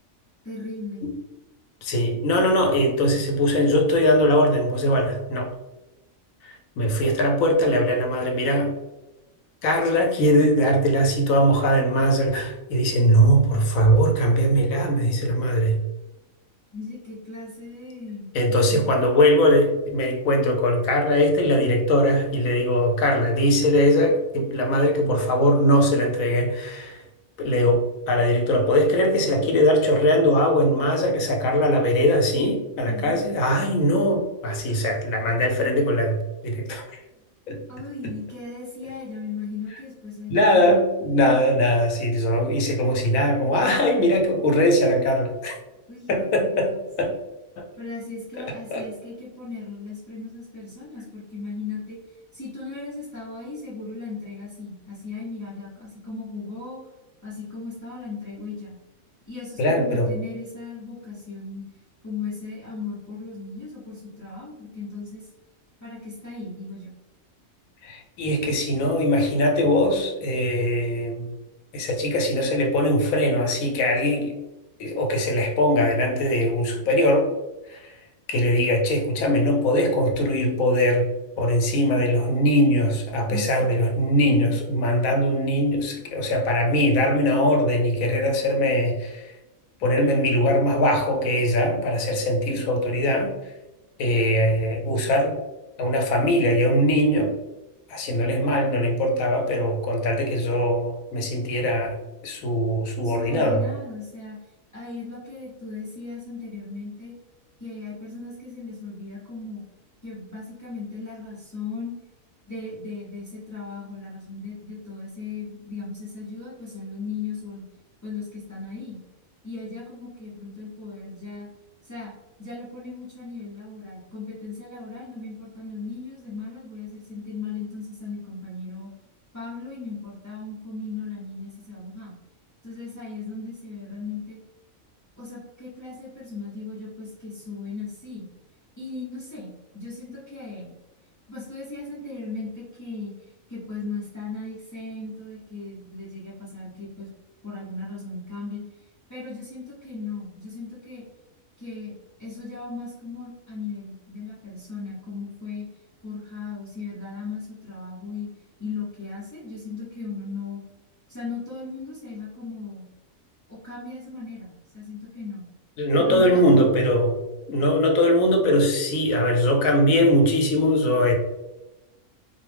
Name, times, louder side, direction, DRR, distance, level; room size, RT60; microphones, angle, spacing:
voice 1, 0.4-1.1 16.7-19.0 32.9-33.4 34.6-35.0 37.7-40.8 45.9-46.1 46.5-46.9 47.8-52.0 52.3-56.8 57.2-58.8 59.3-61.6 62.0-65.3 65.8-66.9 83.3-83.7 103.0-104.4 104.7-107.1 107.6-109.6 110.0-111.9 112.5-117.6 118.0-119.0 119.4-121.5 121.8-122.1 122.4-128.9 129.3-132.2 132.6-134.4 135.2-138.2 138.8-140.7 141.3-143.1 143.5-147.1 147.4-148.6 149.1-151.0 151.6-151.9 152.2-155.7 156.0-158.3 158.6-160.6 161.1-162.8 163.5-165.5 165.9-166.8, left 4 dB, 25° left, -8 dB, 0.4 m, -37 dB
voice 2, 1.8-5.5 6.4-8.7 9.6-15.8 18.3-27.0 27.4-36.8 37.5-37.6 38.0-38.1 40.3-45.6 46.1-46.7 47.0-47.1 47.6-47.7 48.7-48.8 59.6-60.1 67.8-71.3 71.7-74.3 74.8-77.3 77.7-77.9 78.3-81.1 81.4-89.3 89.8-93.3 94.0-95.4 95.8-97.3 97.9-102.0 102.2-103.6 165.8-167.2 167.5-171.2, equal, 75° left, 3 dB, 1.0 m, -21 dB
2.4 x 2.0 x 3.2 m, 0.98 s
omnidirectional pair, 1.4 m